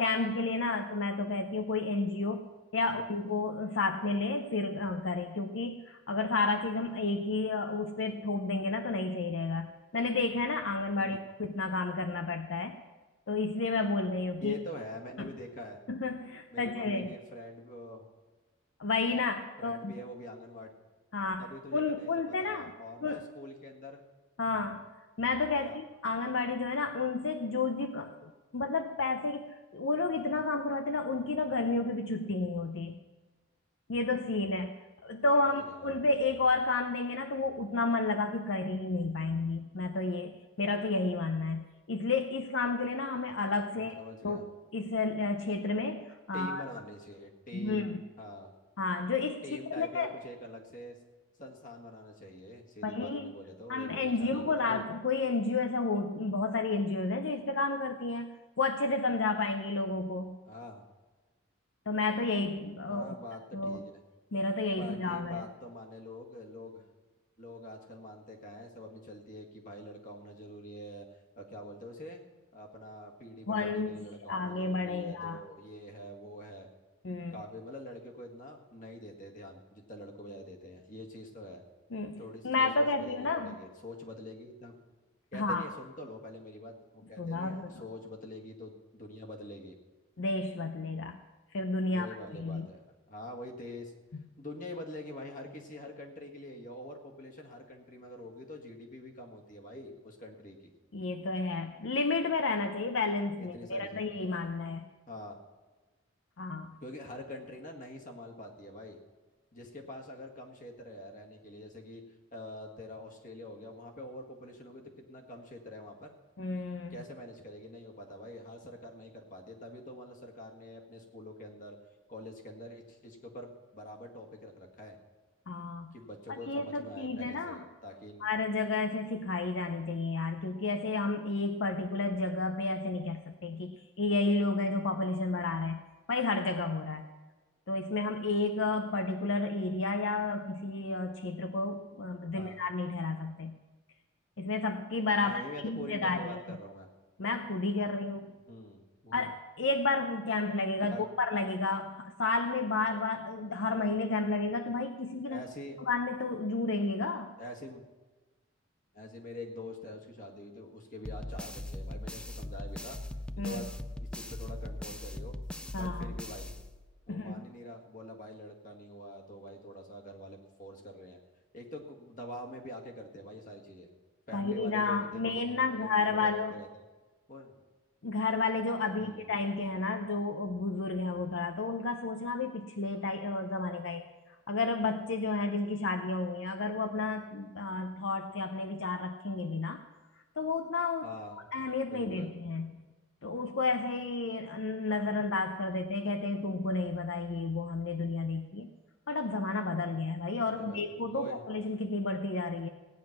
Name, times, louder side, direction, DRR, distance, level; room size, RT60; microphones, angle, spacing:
voice 1, 0.0-2.5 2.7-12.8 13.3-14.5 15.2-15.3 15.9-17.1 18.8-19.9 21.1-21.5 21.7-22.7 23.0-23.2 24.4-24.9 25.2-33.0 33.9-44.0 44.2-46.6 47.5-48.0 48.8-49.4 49.7-50.1 52.8-53.3 53.7-60.4 61.9-63.1 63.5-63.8 64.3-65.4 73.5-75.4 77.0-77.4 81.9-83.5 85.3-85.6 87.2-87.7 90.2-91.2 91.5-92.1 92.4-92.7 100.9-104.9 106.4-106.7 116.4-117.0 125.5-125.9 126.5-127.6 128.2-133.7 134.0-135.8 136.1-137.0 137.7-143.6 144.4-146.3 147.2-148.3 149.1-155.4 155.9-157.3 163.4-163.6 165.7-166.1 167.1-167.4 174.3-176.6 178.0-184.1 184.5-189.8 190.4-191.1 191.5-192.8 193.2-198.7 199.1-202.7, left 3 dB, 70° left, 7 dB, 0.6 m, -31 dB
voice 2, 14.4-15.8 16.5-18.1 19.6-20.7 21.4-22.1 22.4-24.0 25.6-25.8 35.4-36.0 43.7-44.4 46.3-48.5 49.4-51.0 51.4-54.7 60.5-60.9 62.8-63.9 64.7-66.8 67.4-71.1 71.4-72.2 72.5-76.7 77.3-81.6 82.2-84.8 85.3-89.8 91.9-93.9 94.4-100.7 103.4-104.1 105.1-105.4 106.8-109.0 109.5-112.1 112.3-116.1 116.9-121.8 122.1-125.0 125.9-128.2 142.3-142.6 145.1-146.9 148.5-149.2 150.8-151.0 155.3-155.8 157.4-157.8 158.9-163.0 163.4-163.7 164.0-165.3 165.7-166.5 167.1-171.2 171.5-173.9 174.3-176.8 177.3-177.6 179.0-179.3 191.0-191.5 191.9-192.3 200.5-201.4, left 1 dB, 40° left, 2 dB, 1.9 m, -45 dB
sound 1, 161.0-167.2, left 1 dB, 5° left, 0.4 m, -40 dB
16.5 x 9.4 x 6.0 m, 1.2 s
head